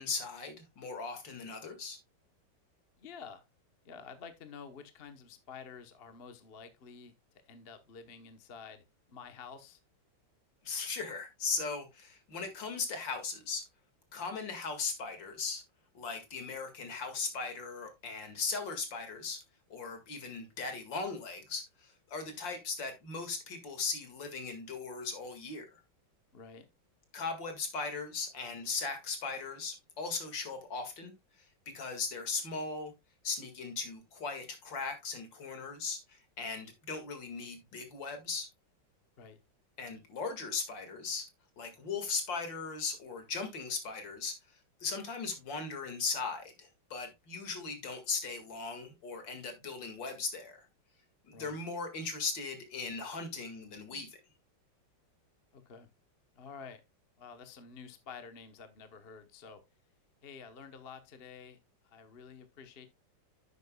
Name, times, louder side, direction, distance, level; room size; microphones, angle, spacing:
voice 1, 0.0-2.0 10.6-13.7 14.1-15.6 15.9-19.4 19.7-25.8 27.1-31.1 31.7-32.9 33.2-38.5 39.8-41.3 41.6-44.4 44.8-50.7 51.2-54.2, left 4 dB, 70° left, 2.7 m, -38 dB
voice 2, 3.0-3.4 3.8-7.1 7.5-9.8 26.3-26.6 39.2-39.4 51.3-51.6 55.5-55.9 56.3-56.8 57.2-59.6 60.2-61.6 61.8-62.9, left 6 dB, 40° left, 1.0 m, -50 dB
10.5 x 8.2 x 2.2 m
omnidirectional pair, 2.1 m